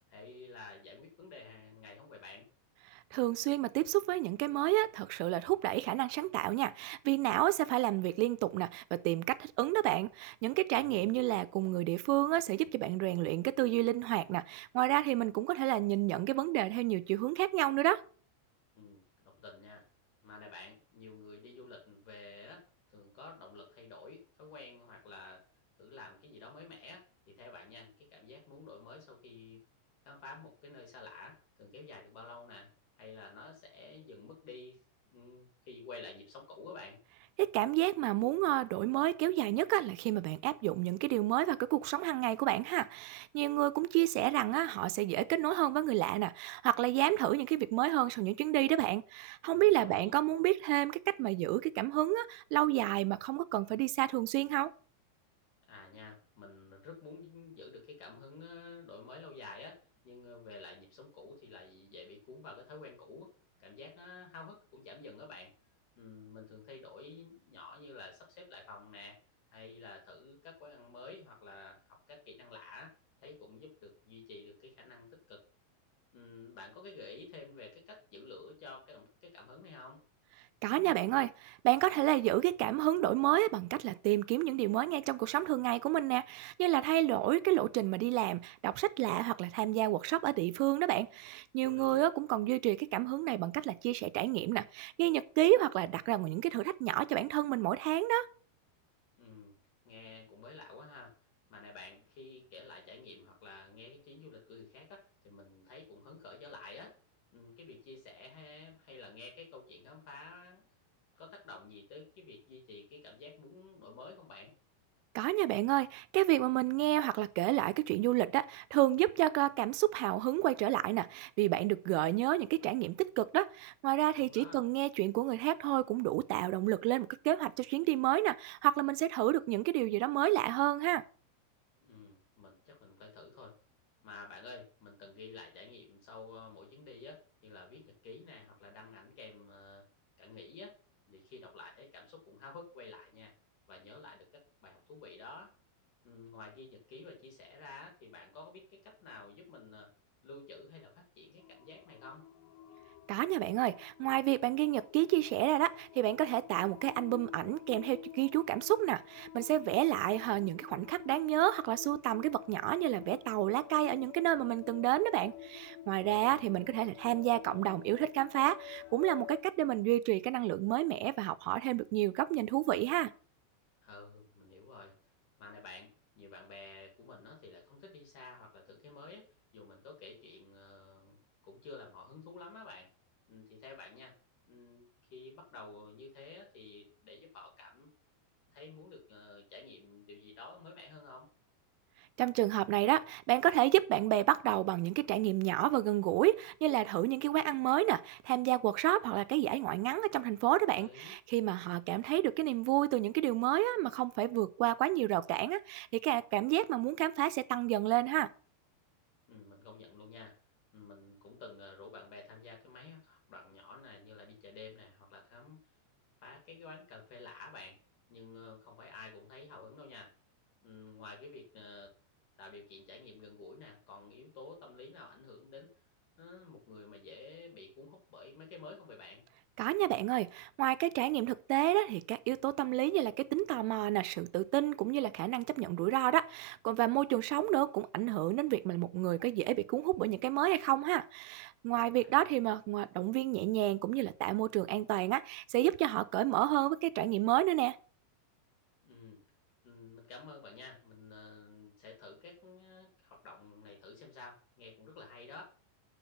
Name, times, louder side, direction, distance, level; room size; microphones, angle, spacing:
voice 1, 0.1-2.5 10.7-11.2 18.7-19.0 19.4-19.8 20.2-22.6 22.9-25.4 25.8-29.6 30.1-32.7 33.0-34.8 35.1-37.0 49.5-50.2 55.7-63.3 63.6-65.5 66.0-69.2 69.5-71.8 72.1-72.9 73.2-75.4 76.1-80.0 91.6-92.1 99.2-99.5 99.9-101.1 101.5-106.9 107.3-110.6 111.2-114.5 124.2-124.6 131.8-133.5 134.0-139.8 140.2-140.7 141.1-143.3 143.7-145.5 146.0-149.9 150.2-152.3 166.0-166.5 173.8-174.9 175.4-179.2 179.5-181.2 181.4-182.9 183.3-184.1 184.5-187.9 188.5-191.3 200.7-201.1 209.3-210.3 210.7-215.6 216.2-217.8 218.1-220.1 220.6-221.9 222.4-225.7 226.2-229.2 241.7-242.3 248.8-249.2 249.6-255.5, left 4 dB, 55° left, 2.6 m, -51 dB
voice 2, 2.9-18.0 37.4-54.7 80.6-98.3 115.2-131.0 153.1-173.1 192.2-208.3 229.6-247.8, right 18 dB, 85° right, 3.1 m, -30 dB
sound 1, 151.4-169.4, left 11 dB, 85° left, 3.4 m, -49 dB
7.8 x 7.0 x 5.6 m
omnidirectional pair, 5.6 m